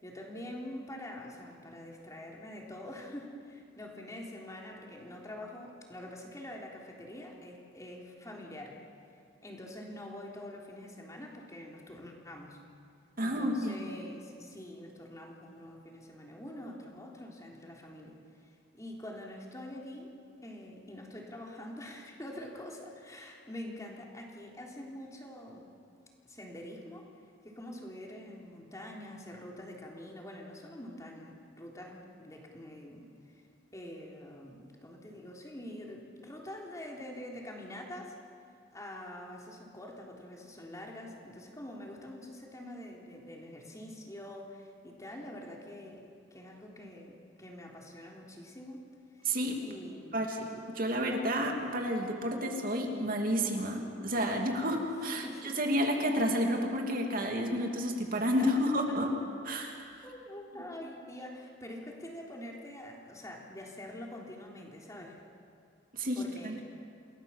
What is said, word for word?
Yo también para, o sea, para distraerme de todo los fines de semana, porque no trabajo, lo que pasa es que lo de la cafetería es, es familiar, entonces no voy todos los fines de semana porque nos turnamos. Ah, entonces sí, nos turnamos unos fines de semana uno, otros otros, o sea, entre la familia. Y cuando no estoy aquí eh, y no estoy trabajando en otra cosa, me encanta. Aquí hacen mucho senderismo, que es como subir en montañas, hacer rutas de camino, bueno, no solo montañas, rutas de, de eh, ¿cómo te digo? Sí, rutas de, de, de, de caminatas, a veces son cortas, otras veces son largas, entonces como me gusta mucho ese tema de, de, del ejercicio y tal, la verdad que, que es algo que, que me apasiona muchísimo. Sí, parce, yo la verdad para el deporte soy malísima, o sea, yo, yo sería la que atrasa el grupo porque cada diez minutos estoy parando. Ay, tía, pero es cuestión de ponerte, a, o sea, de hacerlo continuamente, ¿sabes? Sí, claro. Porque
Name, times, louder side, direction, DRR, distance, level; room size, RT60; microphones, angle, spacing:
voice 1, 0.0-8.8 9.4-12.6 13.2-18.2 18.7-25.7 26.2-27.1 27.4-33.4 33.7-38.2 38.7-48.9 49.1-49.3 49.6-50.1 54.3-54.5 55.1-55.6 58.4-58.5 58.9-59.0 60.0-65.2 66.2-66.6, left 1 dB, 20° left, -1 dB, 3.5 m, -45 dB
voice 2, 13.2-13.8 49.2-49.6 50.1-55.2 55.6-59.1 59.4-59.9 65.9-66.5, equal, 50° right, 2 dB, 2.9 m, -30 dB
28.5 x 19.5 x 7.4 m, 2.5 s
head